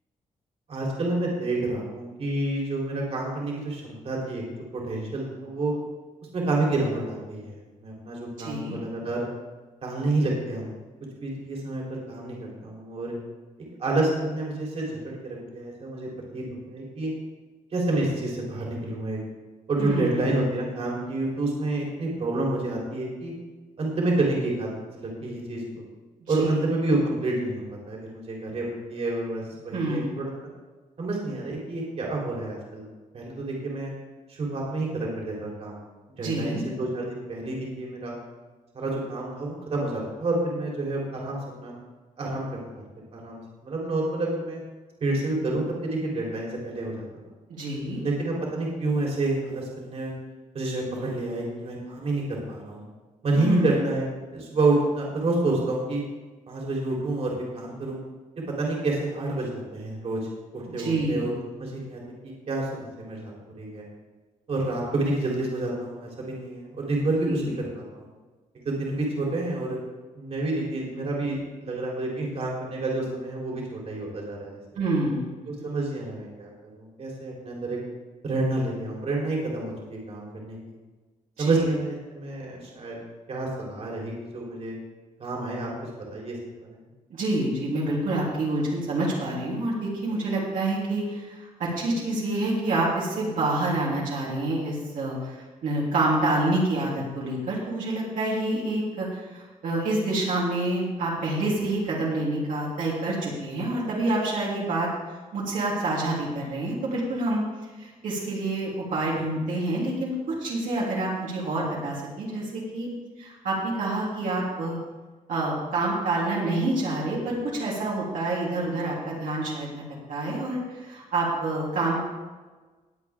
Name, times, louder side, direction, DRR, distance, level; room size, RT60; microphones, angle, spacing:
voice 1, 0.7-4.4 4.7-5.7 6.3-9.3 9.8-10.8 11.2-13.1 13.8-17.1 17.7-19.2 19.7-23.3 23.8-24.7 25.0-25.8 26.3-30.3 31.0-32.9 33.1-33.9 34.3-35.8 36.2-38.1 38.7-41.7 42.2-42.6 43.1-44.6 45.0-47.1 48.0-50.1 50.5-52.8 53.2-56.0 56.5-58.0 58.6-60.2 60.5-63.9 64.5-68.1 68.6-69.8 70.2-74.6 75.5-77.8 78.2-80.6 81.4-83.0 83.3-84.8 85.2-85.7 86.1-86.7, right 2 dB, 45° right, -3 dB, 3.7 m, -29 dB
voice 2, 8.4-8.8 19.8-20.2 26.3-26.6 29.7-30.2 36.2-36.7 47.5-48.0 53.4-53.8 60.7-61.3 67.2-67.4 74.7-75.3 81.4-81.7 87.1-95.3 95.6-104.9 105.3-107.4 107.8-110.1 110.4-112.9 113.2-114.8 115.3-119.8 120.1-122.0, right 2 dB, 65° right, -6 dB, 3.4 m, -27 dB
20.0 x 8.1 x 3.7 m, 1.3 s
cardioid pair, 145°, 14 cm